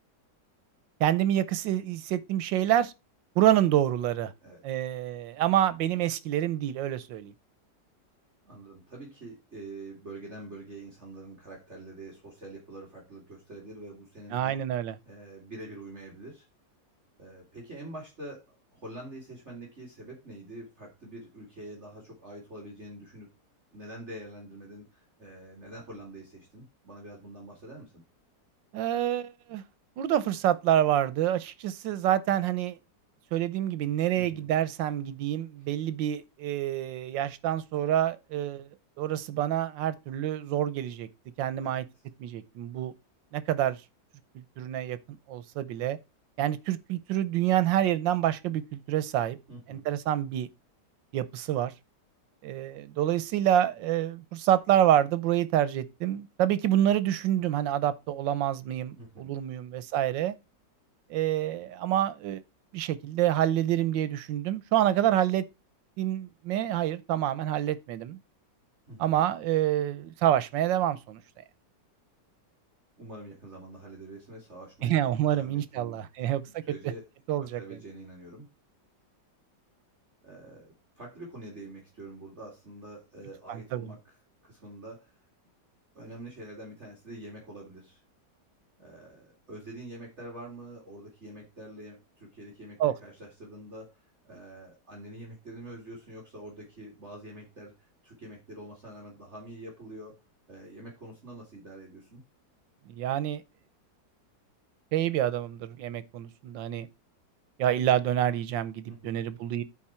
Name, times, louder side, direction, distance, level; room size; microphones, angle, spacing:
voice 1, 1.0-2.9 3.4-4.3 4.6-7.3 14.3-14.9 28.7-29.6 30.0-32.8 33.3-38.7 39.0-41.1 41.4-41.8 42.2-42.9 43.3-43.8 44.3-45.0 45.3-46.0 46.4-49.4 49.7-50.5 51.1-51.7 52.4-60.4 61.1-62.4 62.7-65.4 66.0-68.2 69.0-71.2 74.8-76.6 77.3-77.6 83.5-83.9 92.8-92.9 102.9-103.4 104.9-106.9 107.6-109.6, right 11 dB, 90° right, 1.5 m, -27 dB
voice 2, 8.4-14.6 15.0-16.5 17.2-23.3 23.7-28.0 34.1-34.5 35.6-35.7 41.6-42.0 49.5-49.8 59.0-59.3 68.9-69.2 73.0-76.0 76.5-77.1 77.4-78.5 80.2-84.2 84.4-85.2 85.9-88.0 88.8-100.2 100.5-102.2 108.9-109.1, right 1 dB, 40° right, 2.6 m, -45 dB
11.0 x 4.6 x 4.4 m
omnidirectional pair, 1.9 m